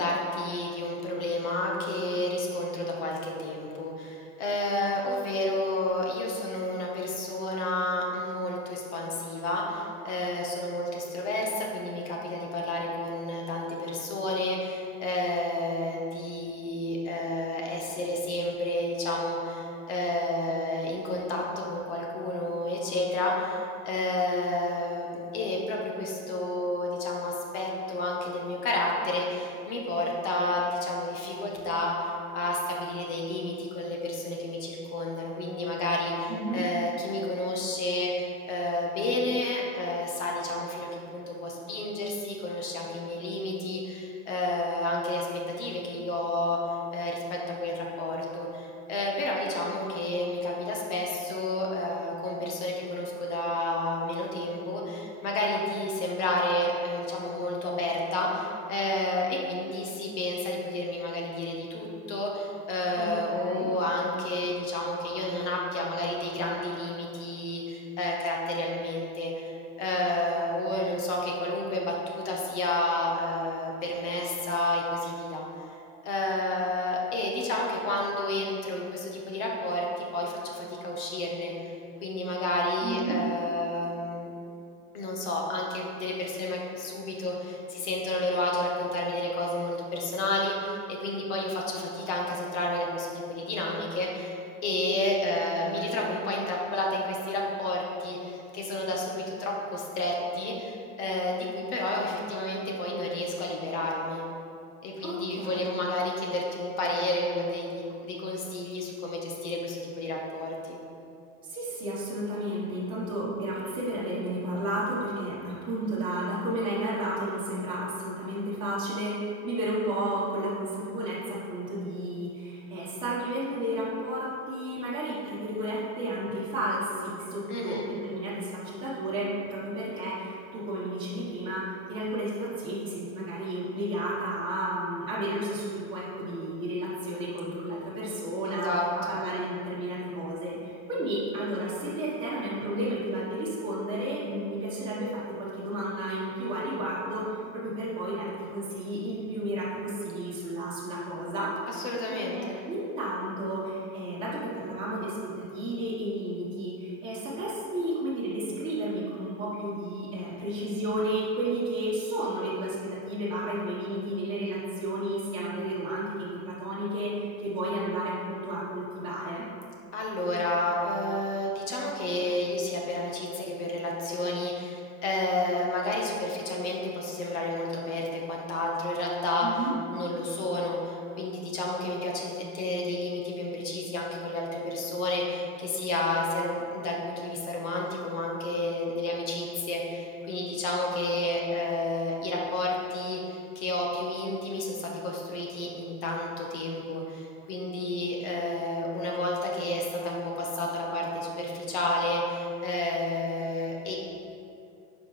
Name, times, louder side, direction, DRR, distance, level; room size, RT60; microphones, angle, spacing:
voice 1, 0.0-46.6 46.9-75.5 76.0-81.7 82.0-84.3 84.9-94.4 94.6-104.2 104.8-110.8 127.5-127.9 138.5-139.2 151.8-152.6 169.9-179.6 179.9-204.0, left 2 dB, 75° left, -1 dB, 1.5 m, -30 dB
voice 2, 36.3-36.6 63.0-63.7 82.8-83.2 105.0-105.7 111.5-138.7 139.1-151.5 151.8-169.4 179.4-179.7, right 1 dB, 15° right, -9 dB, 1.5 m, -32 dB
9.6 x 5.0 x 3.4 m, 2.6 s
supercardioid pair, 170°, 35 cm